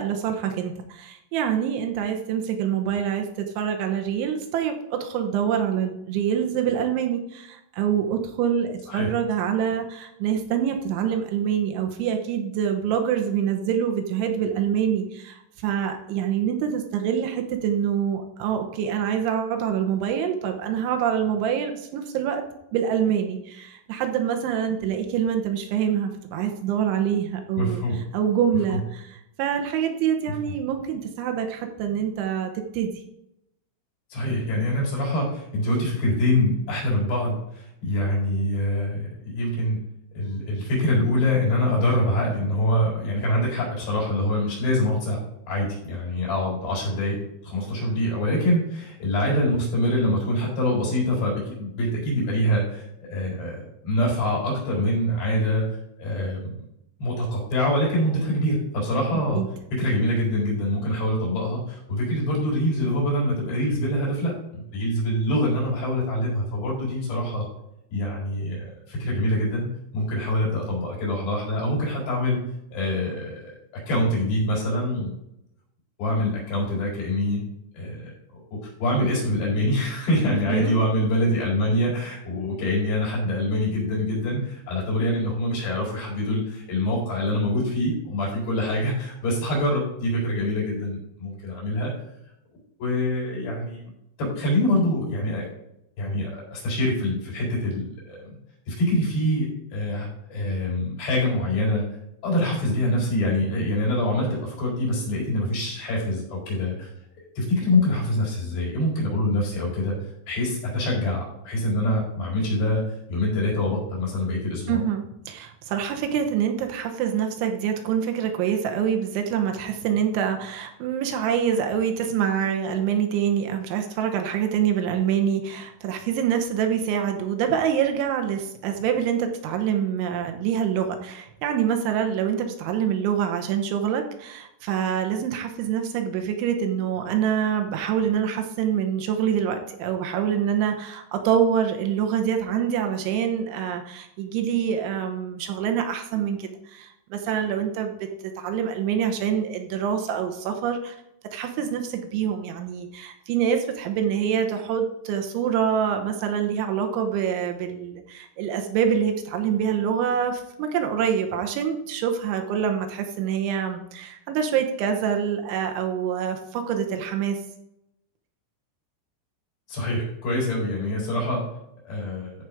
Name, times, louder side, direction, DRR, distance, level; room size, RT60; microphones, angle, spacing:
voice 1, 0.0-22.4 22.7-27.8 28.1-33.0 59.3-59.5 80.3-80.8 114.7-147.9 148.4-151.0 151.3-167.4, right 8 dB, 85° right, 5 dB, 3.3 m, -25 dB
voice 2, 27.6-28.0 28.7-28.8 34.1-39.8 40.1-45.2 45.5-47.2 47.4-55.6 56.0-56.5 57.0-59.4 59.7-67.5 67.9-69.7 69.9-72.4 72.7-73.6 73.9-75.1 76.0-77.4 77.7-78.1 78.8-91.9 92.8-93.8 94.2-95.5 96.0-98.4 98.7-101.8 102.2-106.9 107.4-110.0 110.3-112.8 113.1-114.8 169.7-171.4 171.9-172.3, left 1 dB, 65° left, -4 dB, 6.2 m, -25 dB
14.0 x 4.9 x 4.9 m, 0.82 s
omnidirectional pair, 5.5 m